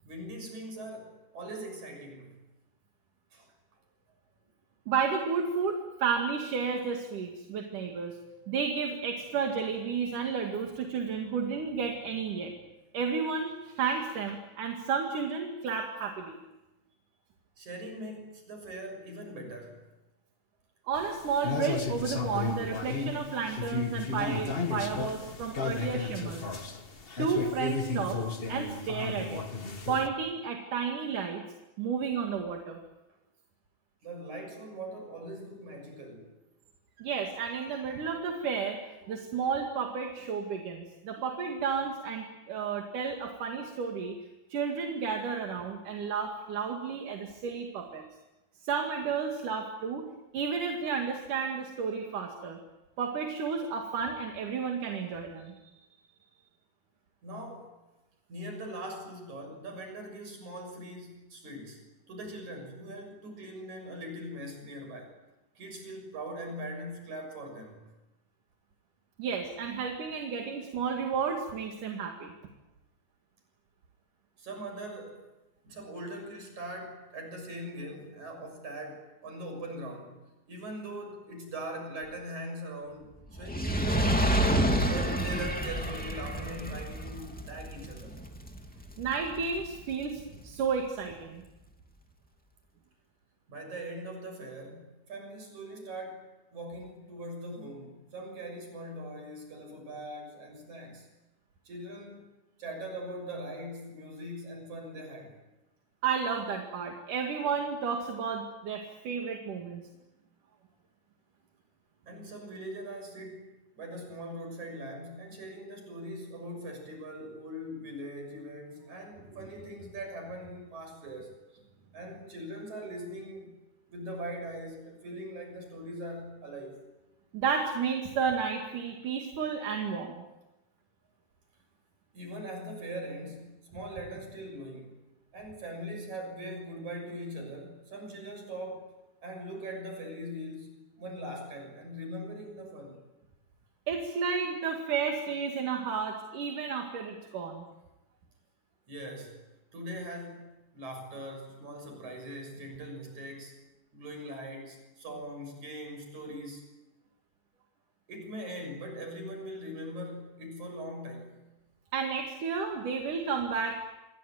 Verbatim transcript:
Windy swings are always exciting. By the good food, family shares their sweets with neighbors. They give extra jalebis and laddus to children who didn't get any yet. Everyone thanks them, and some children clap happily. Sharing makes the fair even better. On a small That's bridge over the pond, the reflection of if you lanterns and if you want fire, time to spot, fireworks from God earlier happens the shimmers. first. That's Two when friends everything goes stop and down stare at it, automatically. pointing at tiny lights moving on the water. The lights on water always look magical. Yes, and in the middle of the fair, the small puppet show begins. The puppet dance and uh, tell a funny story. Children gather around and laugh loudly at the silly puppets. Some adults laugh too, even if they understand the story faster. Puppet shows are fun and everyone can enjoy them. Now, near the last food stall, the vendor gives small free sweets to the children who help to clean them a little mess nearby. Kids feel proud and parents clap for them. Yes, and helping and getting small rewards makes them happy. Some other, some older kids start at the same game uh, of tag on the open ground. Even though it's dark, lantern hangs around, showing children where they run carefully, laughing and trying to tag each other. Night games feels so exciting. By the end of the fair, families slowly start walking towards the home. Some carry small toys, colorful bags, and snacks. Children chatter about the rides, music, and fun they had. I love that part. Everyone talks about their favorite moments. And some villagers are sit by the small roadside lamps and sharing the stories about festival, old village events, and funny things that happen in past fairs. And children are listening with the wide eyes and feeling like the stories are alive. That makes the night feel peaceful and warm. Even as the fair ends, small letters still glowing, and families have waved goodbye to each other. Some children stop and look at the Ferris wheels one last time and remembering the fun. It's like the fair stays in our hearts even after it's gone. Yes, today has laughter, small surprises, gentle mistakes, glowing lights, songs, games, stories. It may end, but everyone will remember it for a long time. And next year, they will come back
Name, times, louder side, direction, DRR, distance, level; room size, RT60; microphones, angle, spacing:
voice 1, 0.0-2.4 3.3-3.5 17.6-19.9 34.0-36.3 57.2-57.7 58.3-65.1 65.6-67.8 74.4-75.3 75.6-80.2 80.5-84.3 84.8-88.2 93.5-101.1 101.6-102.3 102.6-105.4 112.1-121.6 121.9-123.6 123.9-126.8 132.1-135.0 135.3-138.9 139.2-140.7 141.0-143.0 148.9-149.4 149.7-153.6 153.9-156.7 158.1-161.5, right 1 dB, 65° right, 5 dB, 8.2 m, -41 dB
voice 2, 4.9-8.2 8.5-12.5 12.9-16.4 20.9-26.4 27.2-28.2 28.5-29.4 29.9-31.4 31.8-32.8 37.0-44.2 44.5-48.0 48.6-50.0 50.3-52.6 53.0-55.7 69.2-72.3 89.0-91.4 106.0-109.8 127.3-130.2 143.9-147.7 161.9-163.9, right 6 dB, 85° right, 3 dB, 3.8 m, -32 dB
sound 1, 20.9-30.1, left 4 dB, 60° left, 0.6 m, -34 dB
Fire, 83.3-89.8 90.5-90.6, right 1 dB, 5° left, 2.2 m, -29 dB
27.5 x 23.0 x 9.3 m, 1.0 s
omnidirectional pair, 3.6 m